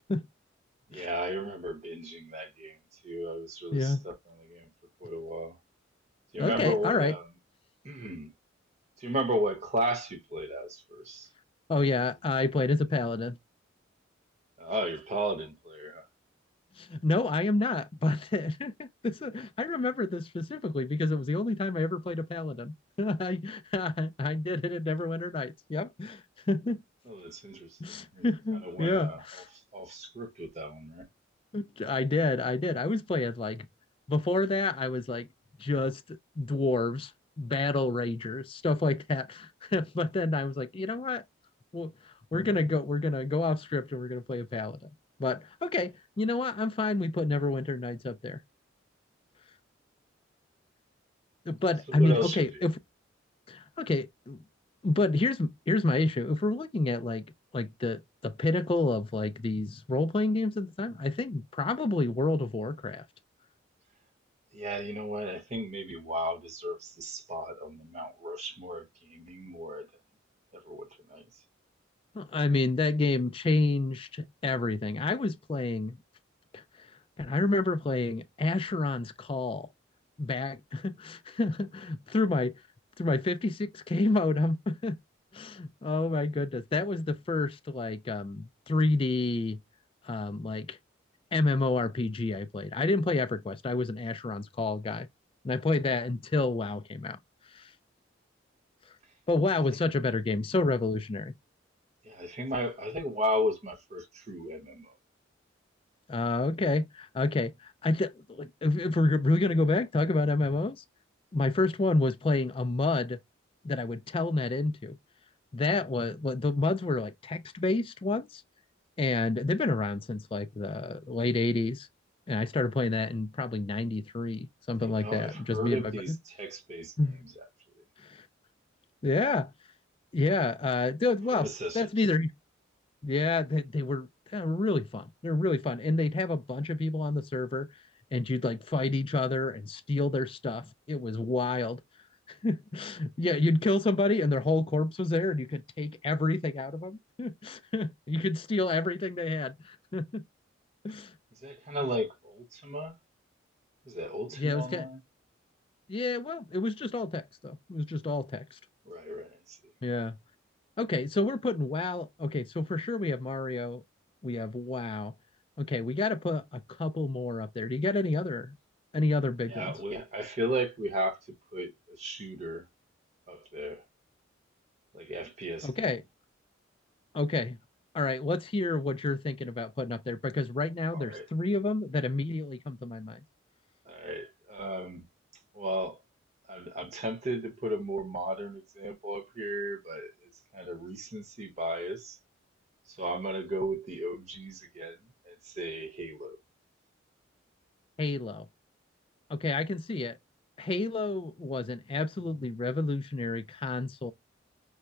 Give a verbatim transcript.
Yeah, I remember binging that game too. I was really Yeah. stuck on the game for quite a while. Do you remember Okay. All what right. um do you remember what class you played as first? Oh yeah, I played as a paladin. Oh, you're paladin player, huh? No, I am not. But this I remember this specifically because it was the only time I ever played a paladin. I I, I did it at Neverwinter Nights. Yep. Oh, that's interesting. You kind of went Yeah. uh, off off script with that one, right? I did. I did. I was playing like before that, I was like just dwarves, battle ragers, stuff like that. But then I was like, you know what? Well, we're gonna go. We're gonna go off script and we're gonna play a paladin. But okay, you know what? I'm fine. We put Neverwinter Nights up there. But So I what mean, else you okay, do? if okay, but here's here's my issue. If we're looking at like like the the pinnacle of like these role playing games at the time, I think probably World of Warcraft. Yeah, you know what? I think maybe WoW deserves the spot on the Mount Rushmore of gaming more than Neverwinter Nights. I mean, that game changed everything. I was playing, and I remember playing Asheron's Call back through my through my fifty-six K modem. Oh my goodness. That was the first like um three D um like MMORPG I played. I didn't play EverQuest. I was an Asheron's Call guy. And I played that until WoW came out. But WoW I was think, such a better game, so revolutionary. yeah, I think my I think WoW was my first true M M O. Uh, okay, okay. I th like if, if we're really gonna go back, talk about M M Os. My first one was playing a mud that I would telnet into. That was what the muds were like text-based ones, and they've been around since like the late eighties. And I started playing that in probably ninety-three, something You like know, I've that. Just heard me and of my these text-based games actually. yeah, yeah. Uh, dude, well, that's Predecessors. neither. Yeah, they, they were they were really fun. They're really fun, and they'd have a bunch of people on the server, and you'd like fight each other and steal their stuff. It was wild. Yeah, you'd kill somebody, and their whole corpse was there, and you could take everything out of them. You could steal everything they had. Is that kind of like Ultima? Is that Yeah, it Ultima was kind. Online? Yeah, well, it was just all text though. It was just all text. Right, right. I see. Yeah. Okay, so we're putting WoW. Okay, so for sure we have Mario, we have WoW. Okay, we got to put a couple more up there. Do you got any other any other big Yeah, ones? we. I feel like we have to put a shooter up there, like F P S game. Okay, okay. All right, let's hear what you're thinking about putting up there because right now All there's right, three of them that immediately come to my mind. all right. Um, well, I'm, I'm tempted to put a more modern example up here, but it's kind of recency bias. So I'm gonna go with the O Gs again and say Halo. Halo. Okay, I can see it. Halo was an absolutely revolutionary console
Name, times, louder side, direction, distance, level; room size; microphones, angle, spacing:
voice 1, 0.9-2.8 3.0-4.7 5.0-5.6 6.3-7.3 7.8-8.3 9.0-11.3 11.9-12.0 14.6-16.0 27.1-28.3 28.6-29.2 29.7-31.1 51.9-52.5 64.5-69.9 70.5-71.2 102.0-104.9 124.9-126.9 131.3-131.9 151.4-153.0 153.9-155.0 158.9-159.6 169.5-171.2 171.5-172.6 173.3-173.8 174.9-175.9 180.9-181.2 183.9-185.0 185.5-186.0 186.5-190.1 190.5-192.2 192.9-195.0 195.2-196.4, equal, 35° right, 1.0 m, -35 dB
voice 2, 3.7-4.0 6.4-7.1 11.7-13.4 16.8-26.8 27.8-29.5 31.5-33.7 34.1-35.3 35.6-37.1 37.4-41.2 41.7-44.9 45.2-48.4 51.5-52.8 53.5-54.4 54.8-57.2 57.5-63.0 72.1-76.0 76.5-76.9 77.2-79.7 80.2-82.5 83.0-85.0 85.3-89.6 90.0-90.8 91.3-95.1 95.4-97.2 97.5-97.7 99.3-101.3 106.1-110.8 111.3-113.2 113.6-115.0 115.5-118.4 119.0-121.9 122.3-126.2 127.0-127.2 128.0-128.3 129.0-129.5 130.1-131.5 131.7-132.3 133.0-137.7 138.1-141.8 142.3-150.2 150.8-151.1 154.4-154.9 155.9-158.6 159.8-160.2 160.8-163.8 164.2-165.1 165.6-168.6 168.9-169.8 175.6-176.0 177.1-177.6 177.9-183.2 198.0-198.5 199.3-200.2 200.6-204.1, left 3 dB, 30° left, 0.3 m, -29 dB
5.5 x 2.1 x 2.4 m
head